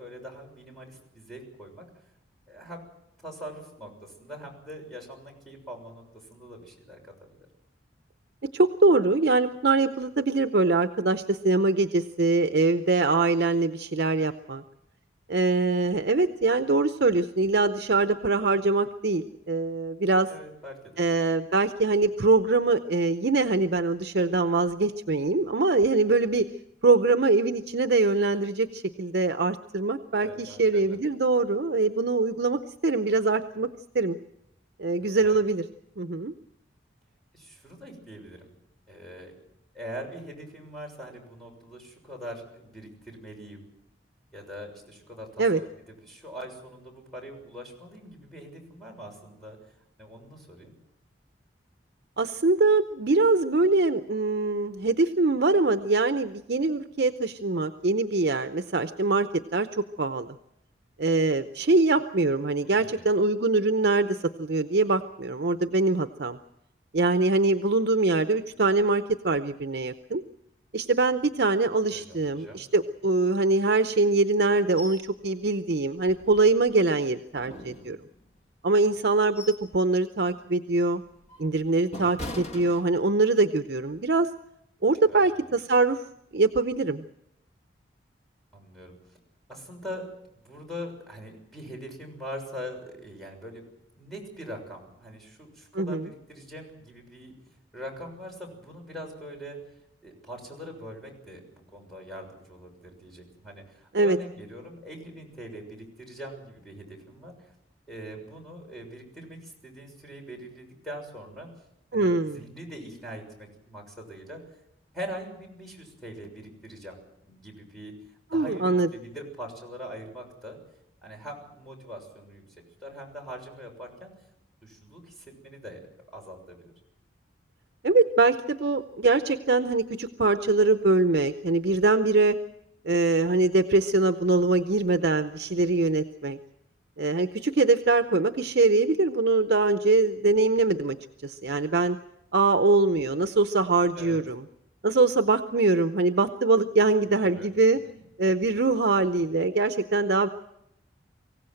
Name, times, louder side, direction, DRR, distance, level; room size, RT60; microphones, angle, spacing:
voice 1, 0.0-1.8 2.5-2.9 3.2-7.3 20.3-21.0 30.2-31.0 35.1-35.4 37.3-38.5 38.9-39.4 39.7-43.7 44.3-49.6 50.0-50.7 62.6-63.1 71.9-72.6 85.1-85.2 88.5-89.2 89.5-93.6 93.9-97.3 97.7-99.6 100.0-107.5 107.9-111.5 111.9-114.4 114.9-117.9 118.3-120.6 121.0-122.4 122.8-124.1 124.6-125.8 126.1-126.7 143.9-144.2 147.0-147.5, equal, ahead, 1 dB, 6.6 m, -42 dB
voice 2, 8.5-14.6 15.3-20.3 21.0-26.5 26.8-33.7 33.9-34.2 34.8-35.6 36.0-36.3 45.4-45.6 52.2-59.3 59.5-60.3 61.0-66.4 66.9-70.2 70.7-78.0 78.6-79.5 79.7-81.0 81.4-84.3 84.8-86.0 86.3-87.0 95.7-96.0 103.9-104.2 111.9-112.4 118.3-118.9 127.8-132.4 132.8-136.4 137.0-141.0 141.2-142.0 142.3-144.4 144.8-147.8 148.2-150.3, right 3 dB, 60° right, 9 dB, 0.7 m, -23 dB
sound 1, 74.8-75.1 75.4-75.5 76.0-76.8 77.3-78.4 78.9-79.8 80.1-80.4 80.9-83.4 83.8-84.0, left 1 dB, 35° left, 1.9 m, -41 dB
24.5 x 16.5 x 7.8 m, 0.80 s
head